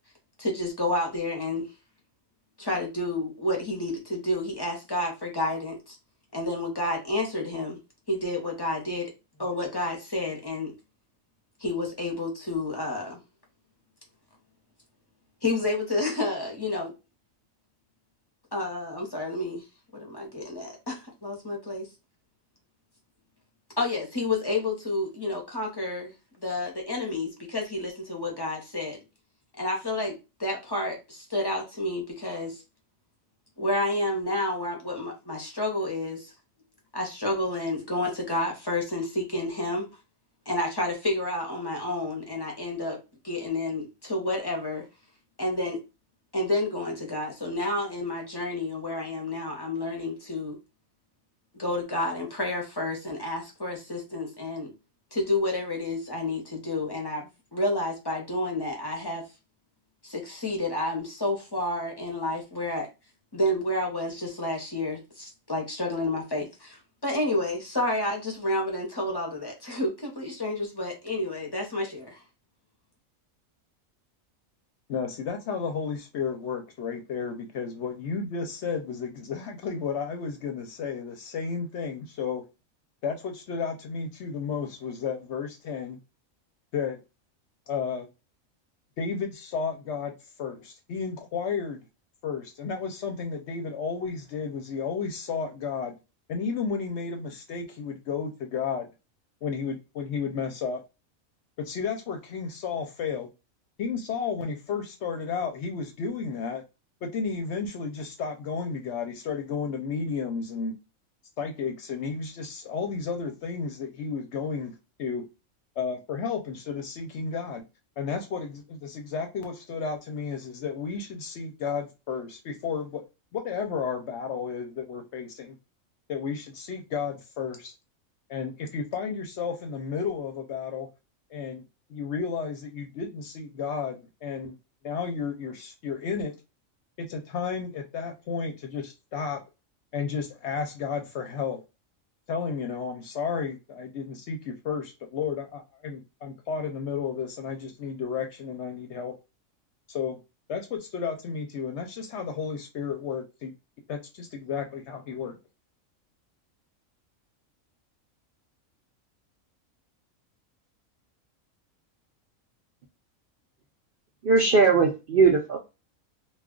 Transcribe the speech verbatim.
to just go out there and try to do what he needed to do. He asked God for guidance. And then when God answered him, he did what God did, or what God said, and he was able to, uh, he was able to, uh, you know, uh, I'm sorry, let me, what am I getting at? I lost my place. Oh, yes, he was able to, you know, conquer the, the enemies because he listened to what God said. And I feel like that part stood out to me because where I am now, where what my, my struggle is, I struggle in going to God first and seeking him. And I try to figure out on my own, and I end up getting into whatever, and then and then going to God. So now in my journey and where I am now, I'm learning to go to God in prayer first and ask for assistance and to do whatever it is I need to do. And I've realized by doing that, I have succeeded. I'm so far in life where I, than where I was just last year, like struggling in my faith. But anyway, sorry, I just rambled and told all of that to complete strangers. But anyway, that's my share. No, see, that's how the Holy Spirit works right there, because what you just said was exactly what I was going to say, the same thing. So that's what stood out to me, too, the most, was that verse ten, that uh, David sought God first. He inquired first, and that was something that David always did, was he always sought God. And even when he made a mistake, he would go to God when he would when he would mess up. But see, that's where King Saul failed. King Saul, when he first started out, he was doing that, but then he eventually just stopped going to God. He started going to mediums and psychics, and he was just all these other things that he was going to uh, for help instead of seeking God. And that's what that's exactly what stood out to me is, is that we should seek God first before what, whatever our battle is that we're facing. That we should seek God first. And if you find yourself in the middle of a battle and you realize that you didn't seek God and now you're you're you're in it, it's a time at that point to just stop and just ask God for help. Tell him, you know, I'm sorry I didn't seek you first, but Lord, I, I'm I'm caught in the middle of this and I just need direction and I need help. So that's what stood out to me too, and that's just how the Holy Spirit works. He, that's just exactly how he works. Your share was beautiful.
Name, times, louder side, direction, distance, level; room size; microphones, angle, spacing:
voice 1, 0.4-1.7 2.6-6.0 6.3-7.8 8.1-9.1 9.4-10.7 11.6-13.2 15.4-16.9 18.5-19.6 19.9-21.9 23.8-26.1 26.4-29.0 29.6-32.6 33.6-36.3 36.9-39.9 40.5-43.0 43.2-44.8 45.4-45.8 46.3-50.6 51.5-54.7 55.1-59.2 60.0-62.9 63.3-66.8 67.0-72.2, left 2 dB, 25° left, 0.6 m, -30 dB
voice 2, 74.9-82.4 83.0-86.0 86.7-87.0 87.7-88.1 89.0-90.1 90.4-91.8 92.2-95.9 96.3-98.9 99.4-100.8 101.6-103.3 103.8-106.6 107.0-110.7 111.4-114.7 115.0-115.2 115.8-117.6 118.0-123.0 123.3-125.6 126.1-127.7 128.3-130.9 131.3-131.6 131.9-134.5 134.8-136.3 137.0-139.4 139.9-141.6 142.3-149.1 149.9-150.2 150.5-153.5 153.9-155.4, left 5 dB, 65° left, 0.8 m, -32 dB
voice 3, 164.2-165.6, right 4 dB, 65° right, 0.5 m, -19 dB
2.3 x 2.2 x 3.6 m
omnidirectional pair, 1.4 m